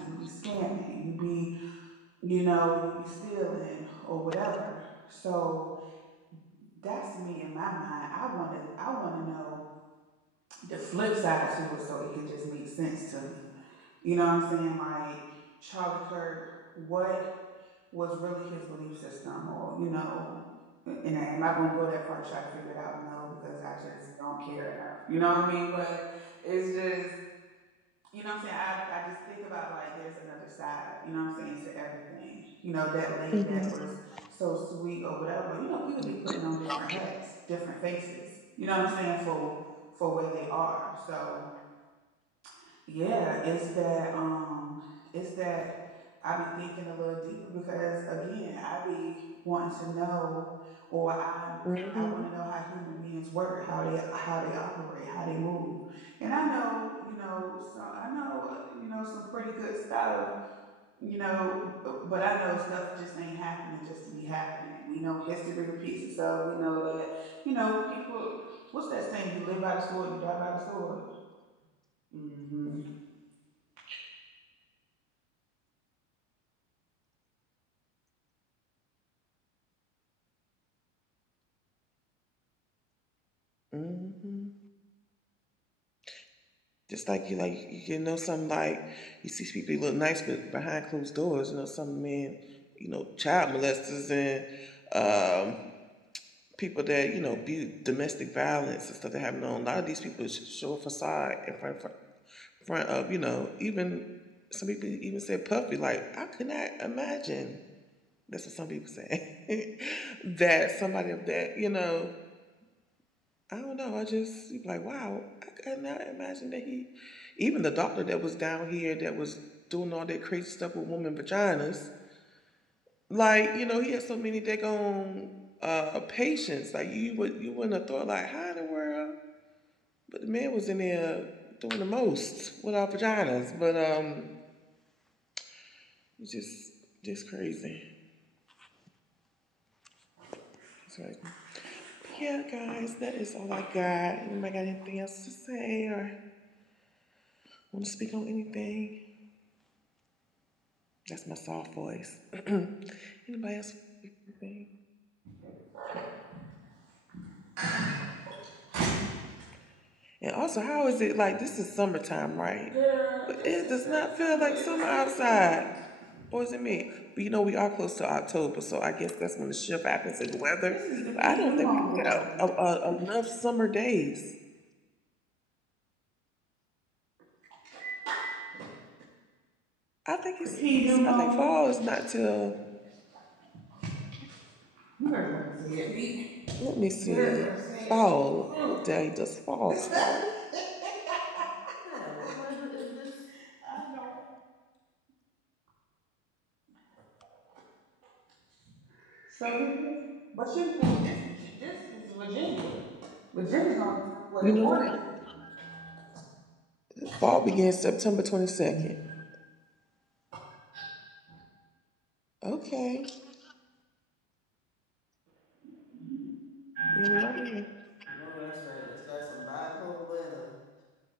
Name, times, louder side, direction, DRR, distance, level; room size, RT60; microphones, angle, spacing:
voice 1, 0.0-1.8 2.2-4.8 5.1-5.7 6.8-9.6 10.7-13.7 14.0-15.2 15.6-16.4 16.8-17.2 17.9-20.4 20.9-27.1 28.1-33.8 34.4-37.1 37.5-38.2 38.6-39.5 40.0-41.5 42.9-44.8 45.1-45.7 46.2-49.2 49.5-50.4 50.9-60.3 61.0-68.3 68.7-71.0 72.1-72.8 73.9-74.0 140.2-140.3 140.6-140.7 141.4-142.2 142.6-142.7 143.5-143.6 155.4-156.0 156.4-156.5 157.1-157.3 157.6-159.0 159.4-159.5 162.7-165.6 166.1-166.2 170.7-172.2 177.7-178.7 180.6-181.5 183.1-183.2 183.8-183.9 184.3-184.4 185.0-186.6 187.0-188.0 188.5-188.8 189.7-191.7 192.2-192.3 193.6-194.2 199.1-200.0 200.3-202.7 203.3-204.9 205.3-206.0 207.0-207.2 208.7-208.9 210.7-210.9 211.3-211.4 216.0-216.3 216.8-217.5 218.1-218.2 218.5-218.6, right 4 dB, 45° right, -6 dB, 2.1 m, -33 dB
voice 2, 33.3-33.8 34.1-34.3 36.0-36.4 36.6-37.0 38.8-38.9 51.6-52.3 83.7-84.5 86.1-86.2 86.9-92.3 92.8-95.6 96.6-101.8 102.3-104.0 104.5-107.6 108.3-109.2 109.5-112.1 113.5-119.4 119.7-121.8 123.1-125.3 125.6-129.1 130.2-131.3 131.6-134.3 135.5-135.8 136.2-136.6 137.0-137.9 140.9-146.1 147.7-148.9 151.1-153.7 154.4-154.7 160.2-162.7 163.4-165.6 166.3-166.8 167.2-174.2 180.1-180.5 181.0-182.5 186.6-187.5 187.9-190.3 204.4-205.0 207.0-209.0 212.4-213.2 217.0-217.6, left 1 dB, ahead, 8 dB, 0.4 m, -31 dB
voice 3, 191.8-193.3 193.8-193.9 218.1-220.6, left 4 dB, 60° left, -2 dB, 2.3 m, -40 dB
13.5 x 6.8 x 3.0 m, 1.3 s
hypercardioid pair, 95°, 37 cm